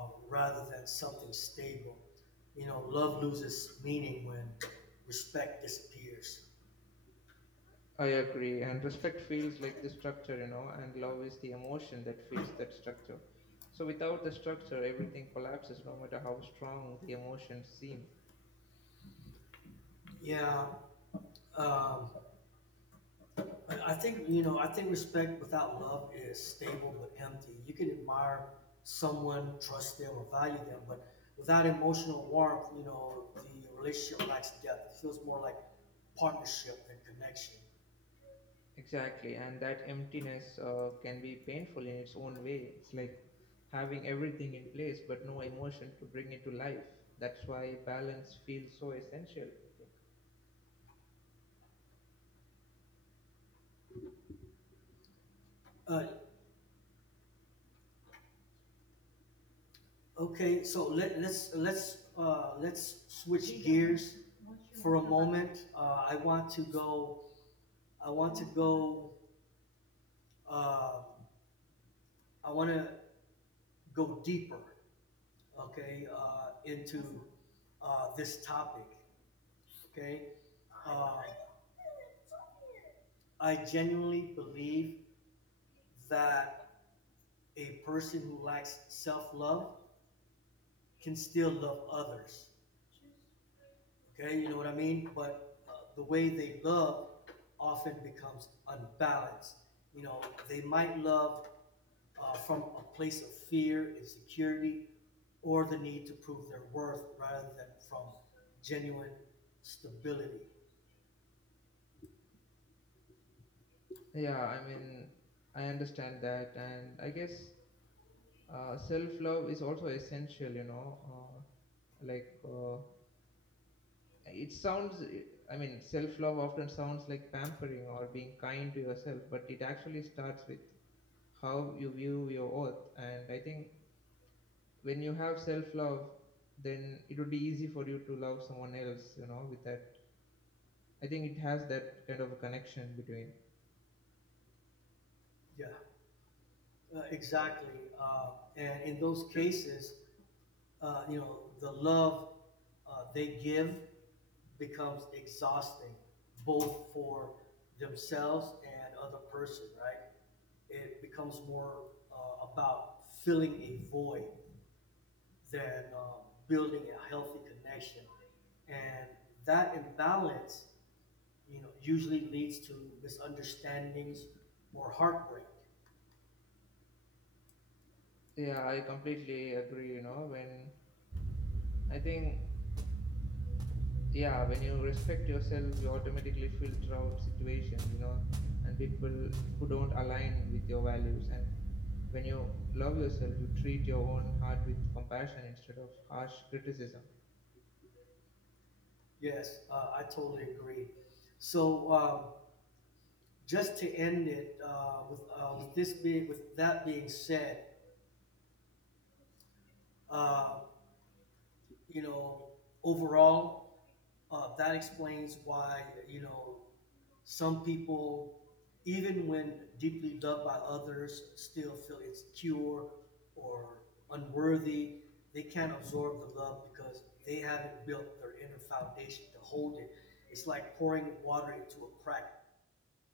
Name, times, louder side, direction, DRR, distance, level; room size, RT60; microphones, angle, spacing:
voice 1, 0.0-2.0 2.5-4.7 5.1-6.4 9.6-9.8 12.3-12.6 15.0-15.1 15.9-16.0 19.0-19.3 20.0-20.8 21.1-21.2 21.5-22.1 23.4-28.4 28.9-31.0 31.4-35.5 36.2-37.6 38.2-38.4 42.3-42.4 55.9-56.1 58.1-58.2 60.2-67.1 68.0-69.1 70.4-71.1 72.4-72.9 73.9-74.6 75.5-77.2 77.8-78.8 79.7-80.2 80.7-81.5 81.8-82.9 83.4-84.9 86.1-86.5 87.6-89.7 91.0-92.5 93.0-93.1 93.6-93.7 94.2-95.3 95.7-97.0 97.3-99.5 99.9-101.4 102.1-104.8 105.4-108.1 108.6-109.2 109.6-110.4 145.6-145.8 146.9-149.9 150.8-152.2 152.9-153.8 154.6-156.0 156.4-157.3 157.8-160.0 160.7-161.8 162.1-162.8 163.1-164.3 165.5-166.2 166.5-168.3 168.7-169.2 169.5-170.6 171.5-174.2 174.7-175.5 183.5-183.6 199.2-201.1 201.4-202.3 203.5-207.6 207.8-207.9 210.1-210.6 211.9-212.4 212.8-213.6 214.3-216.6 217.3-218.3 218.8-222.8 223.4-223.8 224.1-224.9 225.3-229.9 230.3-232.3, left 2 dB, 75° left, 6 dB, 1.3 m, -36 dB
voice 2, 7.7-13.2 13.7-18.1 38.8-43.2 43.7-46.9 47.2-49.5 49.8-49.9 53.9-54.5 113.9-115.1 115.5-117.5 118.5-121.4 122.0-122.8 124.2-130.6 131.3-133.7 134.8-136.1 136.6-139.8 141.0-143.3 178.4-180.7 181.9-182.4 184.1-188.2 188.6-191.5 192.1-197.0, left 2 dB, 30° left, 4 dB, 0.6 m, -41 dB
sound 1, 181.1-195.0, right 2 dB, 60° right, 0.9 m, -36 dB
sound 2, 182.7-190.4, right 1 dB, 20° right, 0.9 m, -53 dB
17.5 x 9.6 x 3.1 m, 0.83 s
head